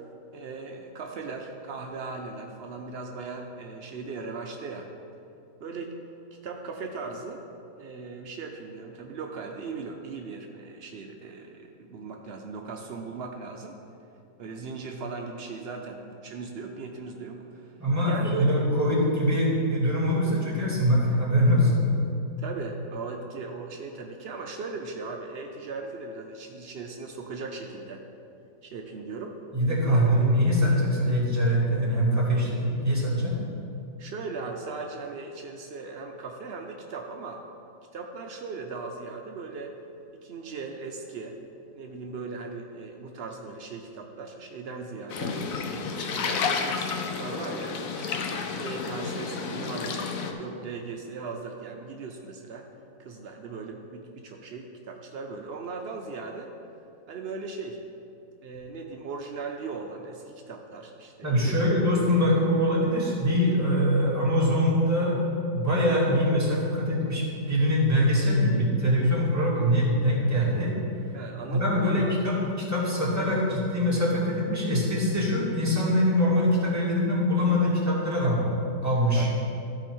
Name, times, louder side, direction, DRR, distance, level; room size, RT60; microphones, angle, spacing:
voice 1, 0.3-4.9 5.6-6.0 6.4-7.4 7.8-13.8 14.4-17.7 18.1-18.4 22.4-28.0 28.6-29.4 29.8-30.2 34.0-37.4 37.9-39.7 40.2-41.4 41.7-45.3 45.8-46.8 47.1-48.3 48.6-52.7 53.0-56.5 57.1-57.8 58.4-61.7 71.1-72.1 79.2-79.3, right 4 dB, 80° right, 2 dB, 0.5 m, -38 dB
voice 2, 17.8-21.7 29.5-33.4 61.2-70.7 71.5-78.4 78.8-79.3, equal, 10° right, -7 dB, 2.1 m, -23 dB
sound 1, 45.1-50.3, left 5 dB, 60° left, 1.0 m, -31 dB
14.0 x 4.8 x 4.5 m, 2.6 s
omnidirectional pair, 1.9 m